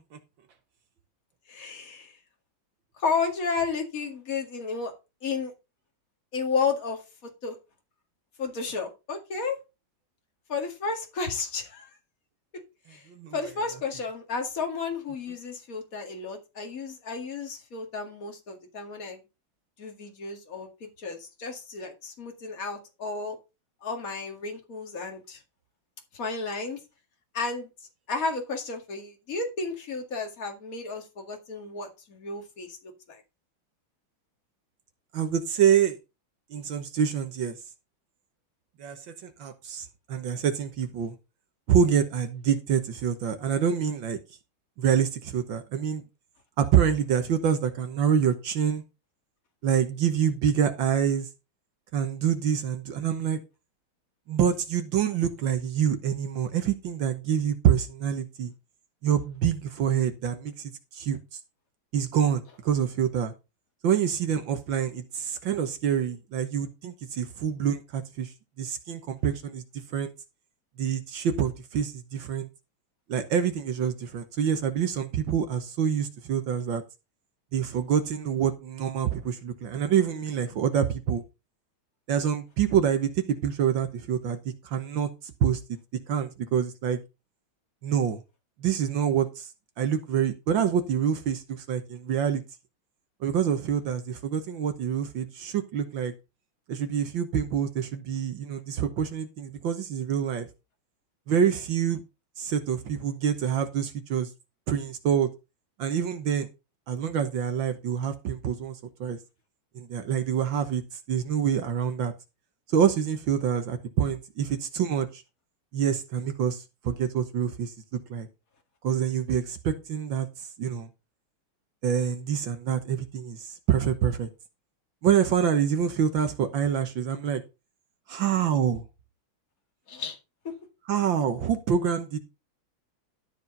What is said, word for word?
Cultural looking good in a, wo- in a world of photo Photoshop. Okay. For the first question, I don't know for the why you're first laughing. question, as someone who uses filter a lot, I use I use filter most of the time when I do videos or pictures, just to like smoothen out all all my wrinkles and fine lines. And I have a question for you. Do you think filters have made us forgotten what real face looks like? I would say in some situations, yes. There are certain apps and there are certain people who get addicted to filter. And I don't mean like realistic filter. I mean apparently there are filters that can narrow your chin, like give you bigger eyes, can do this and do and I'm like, but you don't look like you anymore. Everything that gave you personality, your big forehead that makes it cute, is gone because of filter. So when you see them offline, it's kind of scary. Like you would think it's a full blown catfish. The skin complexion is different. The shape of the face is different. Like everything is just different. So yes, I believe some people are so used to filters that they've forgotten what normal people should look like. And I don't even mean like for other people. There are some people that if they take a picture without a filter, they cannot post it. They can't because it's like, no, this is not what I look very. But that's what the real face looks like in reality. But because of filters, they've forgotten what a real face should look like. There should be a few pimples. There should be, you know, disproportionate things because this is real life. Very few set of people get to have those features pre-installed, and even then, as long as they're alive, they will have pimples once or twice in their like they will have it. There's no way around that. So us using filters at the point, if it's too much, yes, it can make us forget what real faces look like. Because then you'll be expecting that, you know, and this and that, everything is perfect, perfect. When I found out there's even filters for eyelashes, I'm like, how? How? Who programmed it?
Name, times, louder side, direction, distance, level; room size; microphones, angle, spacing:
voice 1, 1.5-2.2 3.0-4.9 5.2-5.5 6.3-7.0 7.4-7.6 8.4-9.6 10.5-12.0 12.9-13.0 13.3-19.2 19.8-23.4 23.8-25.4 26.1-26.8 27.3-27.7 28.1-32.8 33.1-33.2 129.9-130.2, left 4 dB, 45° left, 2.5 m, -32 dB
voice 2, 13.2-13.8 35.1-36.0 36.5-37.6 38.8-41.1 41.7-44.2 44.8-46.0 46.6-48.8 49.6-51.3 51.9-53.4 54.3-58.5 59.0-60.5 60.9-61.2 61.9-63.3 63.8-68.3 68.6-69.6 69.9-70.1 70.8-72.5 73.1-76.8 77.5-81.2 82.1-84.4 84.6-85.6 86.1-87.0 87.8-88.2 88.6-89.5 89.8-92.4 93.2-96.1 96.7-100.5 101.3-102.0 102.4-104.3 104.7-105.3 105.8-106.5 106.9-109.2 109.8-110.8 111.1-112.1 112.7-115.2 115.7-117.7 118.1-118.3 118.8-120.3 120.6-120.9 121.8-123.4 123.7-124.3 125.0-127.4 128.1-128.8 130.9-132.2, right 8 dB, 70° right, 1.8 m, -26 dB
12.5 x 4.9 x 5.2 m
omnidirectional pair, 2.2 m